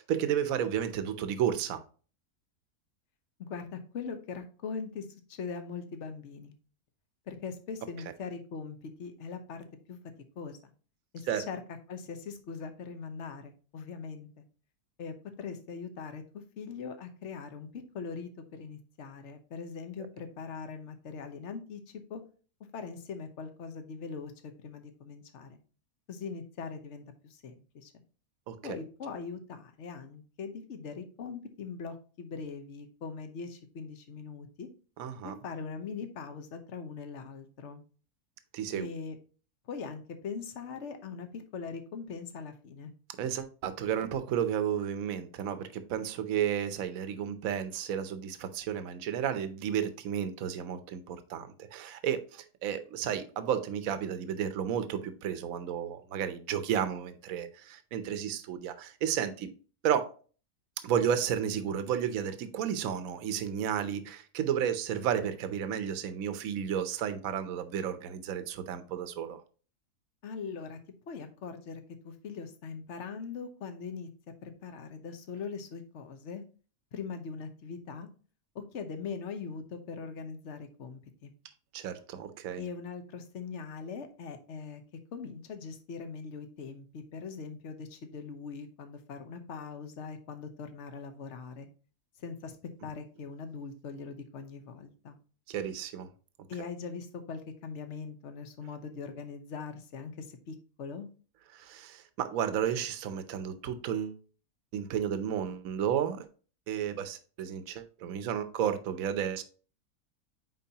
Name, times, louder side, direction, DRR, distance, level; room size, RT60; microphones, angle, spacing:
voice 1, 0.0-1.8 11.3-11.4 28.5-28.7 35.0-35.3 38.5-38.9 43.2-59.5 59.8-60.1 60.8-69.4 81.7-82.6 95.5-96.1 101.5-104.2 104.7-106.3 106.7-109.4, right 9 dB, 70° right, 10 dB, 1.1 m, -32 dB
voice 2, 3.4-6.5 7.3-10.0 10.3-10.7 11.1-14.4 15.0-22.2 22.7-25.6 26.1-27.9 28.6-34.7 35.2-37.8 38.7-39.2 39.7-42.9 70.2-70.8 71.1-74.1 74.4-76.4 76.9-78.1 78.5-81.3 82.6-84.8 85.1-91.7 92.2-92.6 92.8-95.2 96.5-101.1, left 5 dB, 55° left, 7 dB, 1.2 m, -41 dB
9.2 x 4.1 x 2.8 m, 0.38 s
omnidirectional pair, 1.5 m